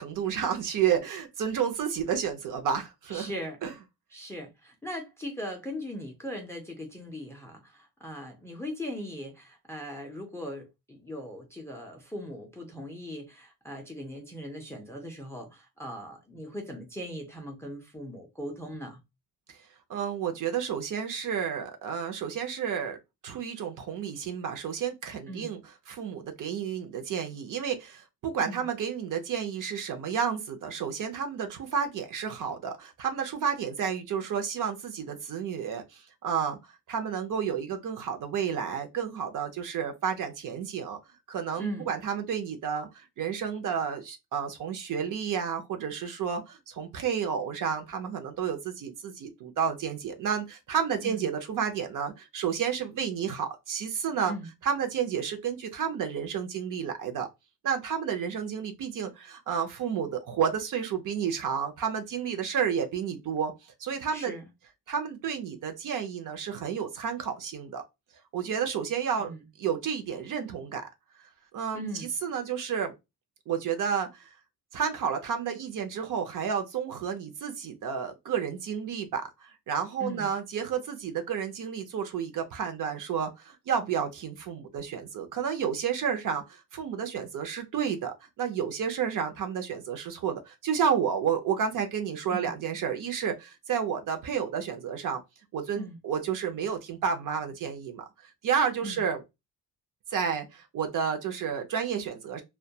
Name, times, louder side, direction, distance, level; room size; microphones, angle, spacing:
voice 1, 0.0-3.3 3.6-3.7 19.9-23.0 23.2-25.6 25.9-36.6 36.9-41.0 41.3-54.3 54.6-57.3 57.6-63.5 63.8-64.3 64.9-67.8 68.3-69.3 69.6-70.8 71.5-72.9 73.5-74.3 74.7-95.2 95.5-98.0 98.4-99.2 100.1-102.4, right 7 dB, 55° right, 0.5 m, -31 dB
voice 2, 3.1-3.6 4.1-19.0 25.3-25.5 28.4-28.7 41.6-41.9 51.0-51.3 54.3-54.5 64.1-64.5 69.2-69.5 71.7-72.1 80.0-80.3 92.3-92.5 95.8-96.0 98.8-99.0, equal, 5° left, 0.4 m, -39 dB
2.2 x 2.2 x 2.7 m
wide cardioid pair, 170°, 38 cm